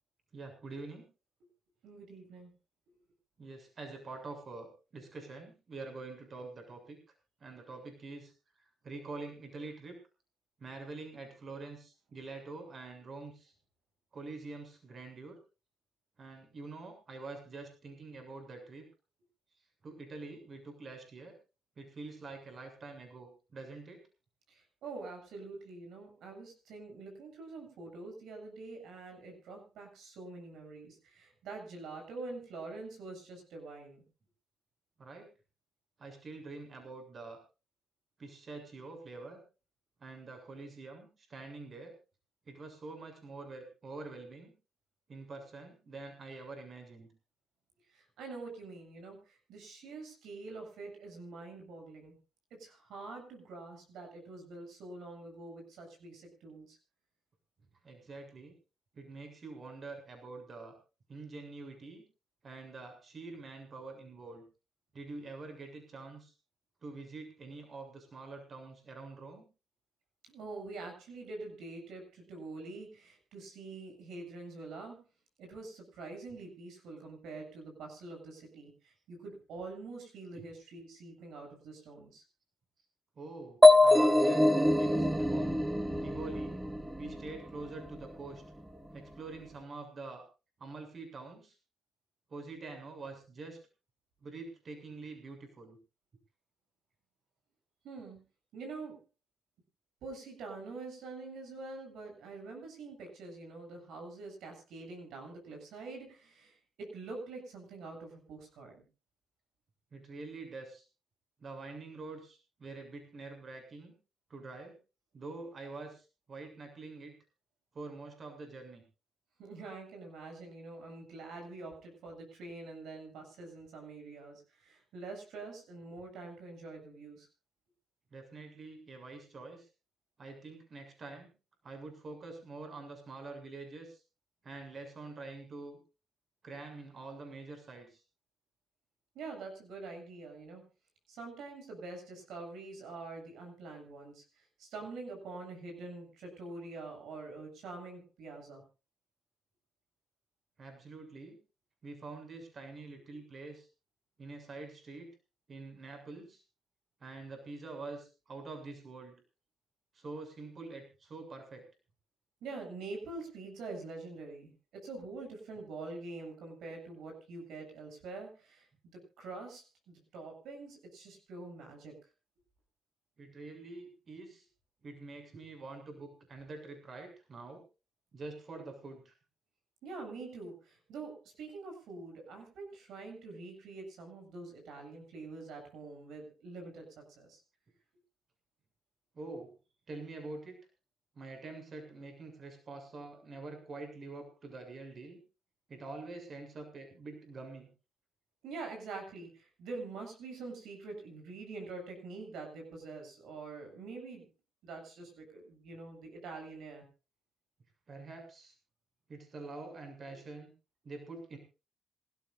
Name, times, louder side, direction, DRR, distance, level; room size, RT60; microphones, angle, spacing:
voice 1, 0.3-1.0 3.4-7.0 7.4-8.3 8.8-10.0 10.6-13.5 14.1-15.4 16.2-18.8 19.8-21.3 21.8-24.0 35.0-35.3 36.0-37.4 38.2-39.4 40.0-41.9 42.5-44.5 45.1-47.1 57.8-58.5 58.9-60.7 61.1-62.0 62.4-64.4 64.9-66.3 66.8-69.4 83.2-85.5 86.0-86.6 87.0-88.4 88.9-90.2 90.6-91.6 92.3-93.6 94.2-95.8 109.9-110.8 111.4-113.9 114.3-114.7 115.1-117.1 117.7-118.8 128.1-129.7 130.2-131.3 131.6-134.0 134.4-135.8 136.4-138.0 150.6-151.4 151.8-153.7 154.2-155.1 155.5-156.4 157.0-159.1 159.9-161.6 173.2-174.5 174.8-177.6 178.1-179.1 189.1-189.5 189.9-190.6 191.2-195.2 195.7-197.7 207.9-208.5 209.1-210.5 210.8-211.4, right 3 dB, 45° right, 5 dB, 7.2 m, -46 dB
voice 2, 1.8-2.5 24.5-34.0 47.9-52.2 52.5-56.8 70.2-75.0 75.4-82.2 97.8-98.2 98.5-99.0 100.0-108.8 119.4-127.3 139.1-140.6 141.1-148.6 153.1-153.2 162.4-168.7 169.2-171.9 179.8-187.4 198.4-204.3 204.6-206.9 210.1-210.2, right 3 dB, 80° right, 3 dB, 7.9 m, -45 dB
sound 1, 83.6-87.3, left 2 dB, 10° right, 1.8 m, -23 dB
26.5 x 13.5 x 2.7 m, 0.33 s
cardioid pair, 90°, 0 cm